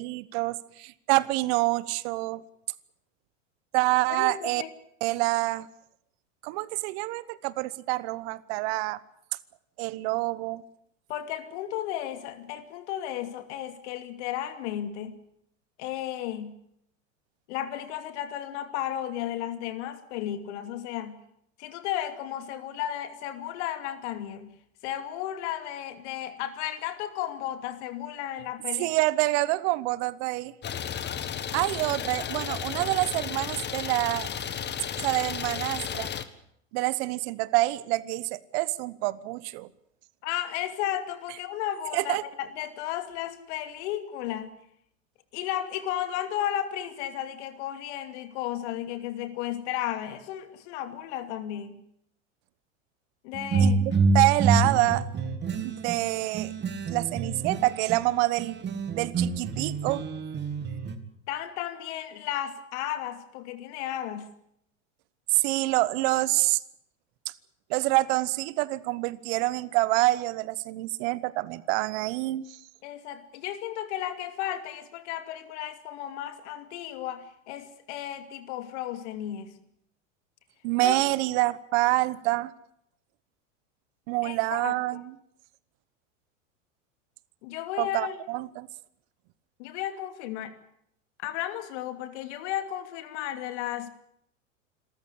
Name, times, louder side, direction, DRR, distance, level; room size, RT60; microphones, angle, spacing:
voice 1, 0.0-2.4 3.7-4.6 5.0-5.7 6.4-9.0 9.8-10.6 28.8-30.5 31.5-34.3 35.0-36.1 36.7-39.7 41.9-42.2 53.6-55.1 55.6-56.5 56.9-58.6 58.9-60.0 65.3-66.6 67.7-72.6 80.6-82.5 84.1-85.1 87.8-88.7, right 20 dB, 55° right, 19 dB, 1.2 m, -27 dB
voice 2, 4.1-4.7 11.1-15.2 15.8-16.6 17.5-21.2 21.6-24.5 24.8-28.9 40.2-44.5 45.3-51.8 53.2-53.8 61.3-64.3 72.8-79.5 80.8-81.0 84.2-85.0 87.4-88.2 89.6-90.5 91.2-93.9, left 11 dB, 60° left, 10 dB, 2.8 m, -34 dB
Idling, 30.6-36.2, left 8 dB, 30° left, 1.7 m, -33 dB
sound 1, 53.4-58.1 58.4-60.9, right 4 dB, 30° right, 2.6 m, -27 dB
26.5 x 14.0 x 9.9 m, 0.72 s
hypercardioid pair, 100°, 38 cm